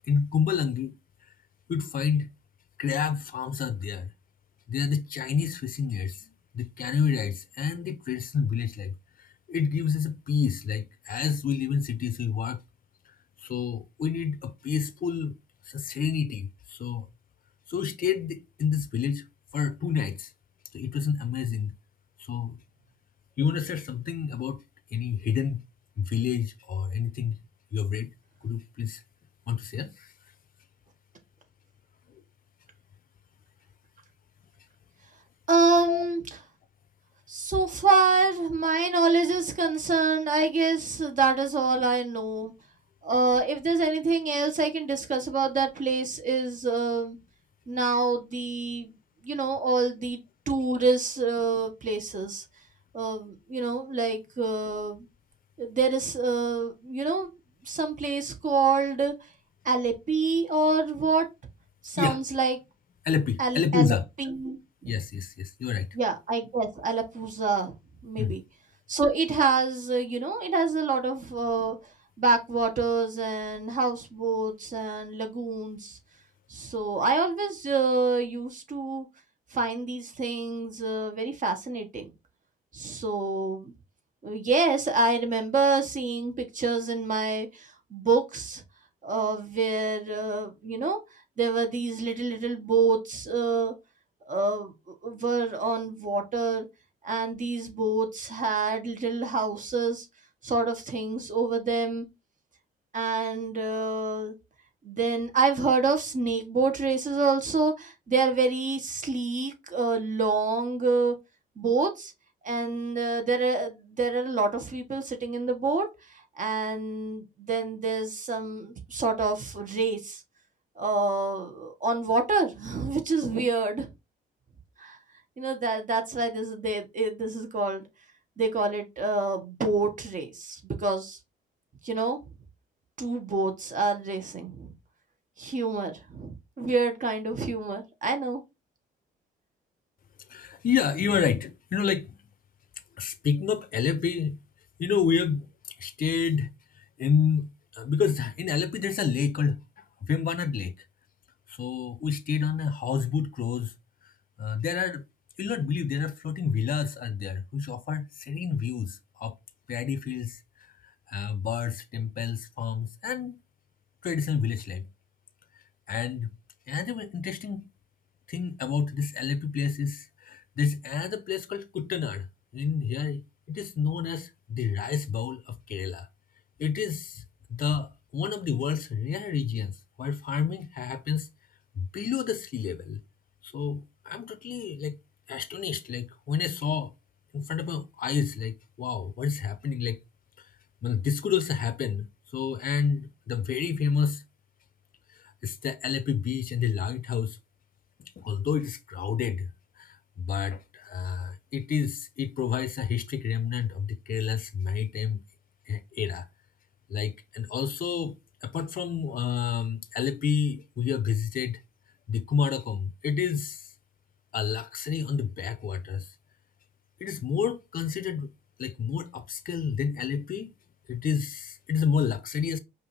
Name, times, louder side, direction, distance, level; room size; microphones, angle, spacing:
voice 1, 0.1-0.9 1.7-2.3 2.8-4.1 4.7-12.6 13.4-15.4 15.7-17.1 17.7-19.3 19.5-20.3 20.7-21.7 22.2-22.6 23.4-24.6 24.9-25.6 26.0-27.3 27.7-28.1 28.4-29.0 29.5-30.1 35.9-36.0 62.0-62.2 63.0-64.0 64.9-65.9 68.2-68.4 140.3-142.2 143.0-144.4 144.8-146.5 147.0-149.6 150.0-150.7 151.5-153.7 154.4-155.0 155.4-159.3 159.7-160.4 160.8-163.4 164.0-164.8 165.9-166.3 166.7-167.7 168.3-172.3 172.5-176.1 176.6-177.2 177.5-181.3 181.8-183.0 183.4-185.0 185.3-186.9 187.3-190.0 190.4-190.5 190.8-192.1 192.3-194.2 195.2-197.4 198.2-199.5 199.8-205.2 205.7-206.3 206.9-211.6 212.1-213.7 214.3-216.1 217.0-218.3 218.6-220.5 220.9-222.6, left 7 dB, 45° left, 0.7 m, -29 dB
voice 2, 35.5-36.2 37.3-42.5 43.0-47.2 47.7-48.9 49.2-50.2 50.5-52.4 52.9-55.1 55.6-57.3 57.6-59.1 59.6-61.3 61.8-62.6 63.4-64.6 64.8-65.0 65.9-67.7 68.0-68.4 68.9-71.7 72.2-76.0 76.5-79.0 79.5-82.0 82.7-83.7 84.2-88.6 89.0-91.0 91.4-93.7 94.3-96.6 97.0-100.1 100.4-102.0 102.9-104.3 104.8-111.1 111.6-112.1 112.4-115.9 116.4-120.2 120.8-123.9 124.8-125.0 125.4-127.8 128.4-131.2 131.8-132.2 133.0-134.7 135.4-138.4, right 3 dB, 40° right, 1.5 m, -27 dB
5.3 x 2.8 x 3.2 m
cardioid pair, 90°, 20 cm